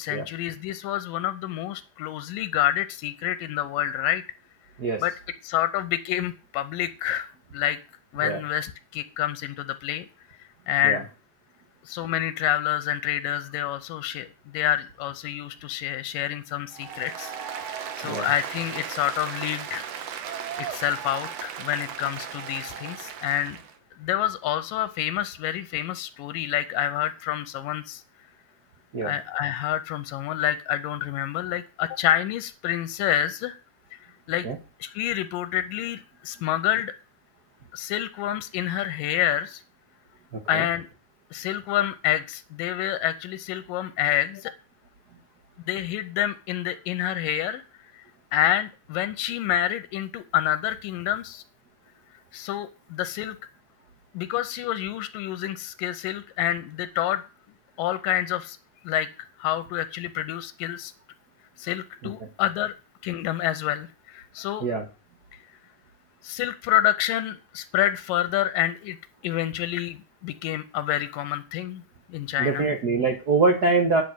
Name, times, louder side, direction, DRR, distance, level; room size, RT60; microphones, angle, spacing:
voice 1, 0.0-4.2 5.0-5.1 5.4-7.8 8.1-10.1 10.7-11.1 11.9-14.3 14.5-19.8 20.6-23.6 24.0-28.0 29.0-33.6 34.3-34.5 34.8-36.9 37.7-39.6 40.5-40.9 41.3-44.5 45.7-47.6 48.3-51.4 52.3-53.4 54.1-57.2 57.8-58.6 58.8-60.9 61.6-62.7 63.0-64.7 66.2-69.0 69.2-71.8 72.1-72.6, left 12 dB, 90° left, 14 dB, 2.4 m, -28 dB
Applause, 16.7-23.7, right 8 dB, 60° right, 1.9 m, -36 dB
voice 2, 40.3-40.7 62.0-62.3 64.6-64.9 72.4-74.0, right 3 dB, 85° right, 5 dB, 0.8 m, -24 dB
10.0 x 5.9 x 7.8 m, 0.32 s
omnidirectional pair, 3.9 m